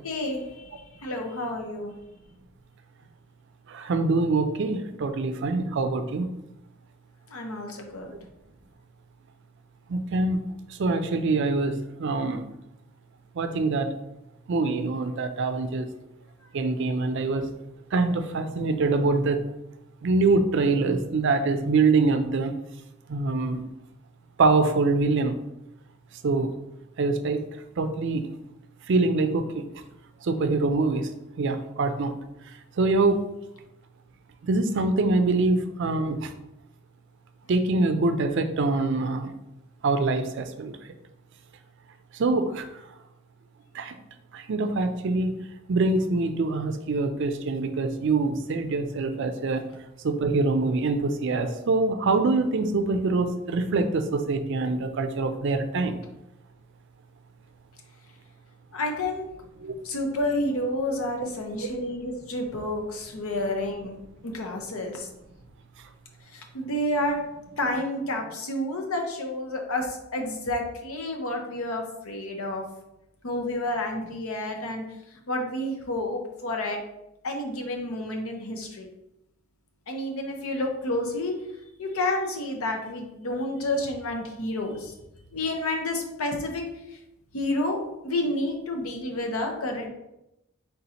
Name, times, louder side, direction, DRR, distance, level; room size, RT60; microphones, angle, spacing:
voice 1, 0.0-0.7 1.0-1.9 7.3-8.1 58.7-59.2 59.8-64.0 64.2-65.1 66.3-67.2 67.6-72.6 73.2-74.8 75.3-76.8 77.2-78.9 79.9-81.3 81.8-84.9 85.3-86.6 87.3-89.9, left 1 dB, 80° left, 2 dB, 0.8 m, -30 dB
voice 2, 3.7-6.3 9.9-10.4 10.8-12.4 13.4-13.9 14.5-15.9 16.5-17.5 17.9-19.4 20.0-22.5 23.1-23.6 24.4-25.4 26.2-26.5 27.0-27.4 27.8-28.2 28.9-29.6 30.2-31.1 31.4-32.1 32.8-33.2 34.4-36.3 37.5-39.3 39.8-40.8 42.1-42.7 43.7-44.0 44.3-45.3 45.7-49.6 50.0-56.0 59.6-59.8 61.2-61.3 61.6-61.7, right 3 dB, 55° right, 8 dB, 0.4 m, -24 dB
4.1 x 3.7 x 2.9 m, 0.89 s
head